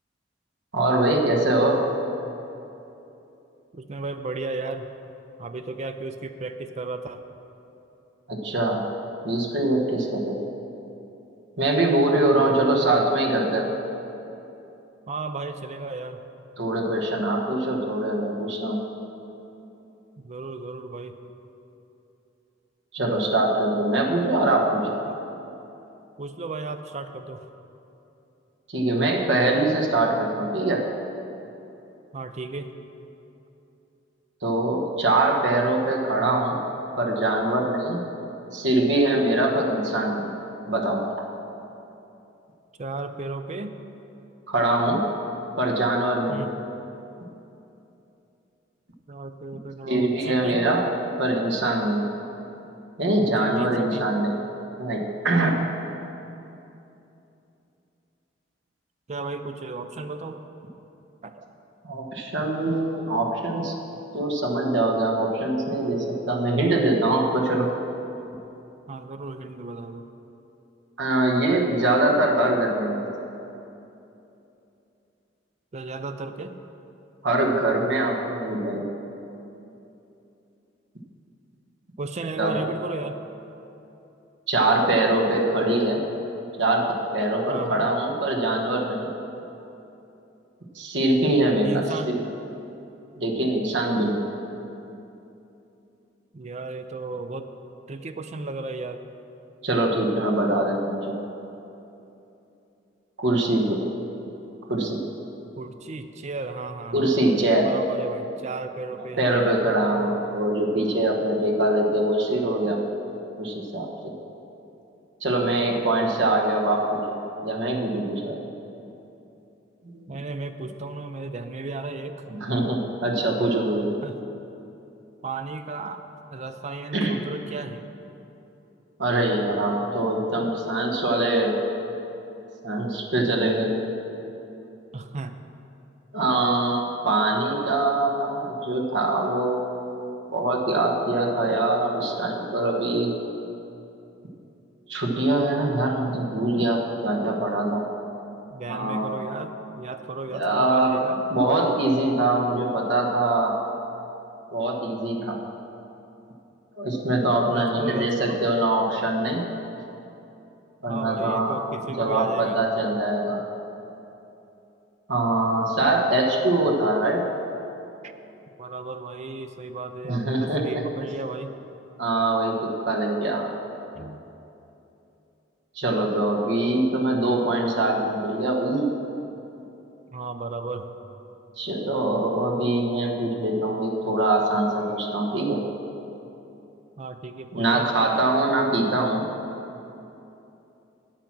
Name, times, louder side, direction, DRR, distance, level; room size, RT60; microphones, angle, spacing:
voice 1, 0.7-1.8 8.3-8.8 9.2-10.4 11.6-13.7 16.6-18.8 22.9-24.9 28.7-30.8 34.4-36.6 37.0-38.0 38.5-40.3 40.7-41.0 44.5-45.1 45.6-46.5 49.9-50.8 51.2-52.0 53.0-54.4 54.8-55.6 61.8-63.7 64.1-67.7 71.0-73.0 77.2-78.8 82.4-82.5 84.5-86.0 86.6-89.1 90.7-92.2 93.2-94.2 99.6-101.1 103.2-103.8 104.7-105.0 106.9-107.7 109.0-112.8 113.4-114.1 115.2-117.2 117.4-118.4 119.9-120.1 122.3-123.9 126.9-127.2 129.0-131.5 132.6-133.7 136.1-139.7 140.3-143.1 144.9-147.8 148.7-149.2 150.3-151.0 151.3-153.6 154.5-155.4 156.7-159.4 160.8-161.6 162.0-163.4 165.1-167.2 170.0-170.7 172.0-173.5 175.7-178.9 181.6-185.6 187.5-189.2, right 2 dB, 75° right, 0 dB, 1.3 m, -23 dB
voice 2, 3.7-4.9 5.4-7.3 12.4-12.6 15.1-16.2 20.2-21.1 25.0-25.2 26.2-27.5 32.1-32.7 42.8-43.8 46.3-46.5 49.1-50.7 53.4-54.1 59.1-60.5 61.2-61.5 68.9-70.1 75.7-76.6 82.0-83.2 87.5-87.9 91.6-92.2 96.3-97.5 97.9-99.0 105.6-107.3 107.6-109.7 115.4-115.8 120.1-122.2 123.2-124.2 125.2-126.0 126.3-127.8 134.9-135.4 148.5-151.2 157.5-158.4 160.9-162.6 168.6-171.5 173.9-174.2 180.1-180.9 187.0-187.9, right 3 dB, 40° right, 9 dB, 0.5 m, -34 dB
9.0 x 8.9 x 6.0 m, 2.9 s
head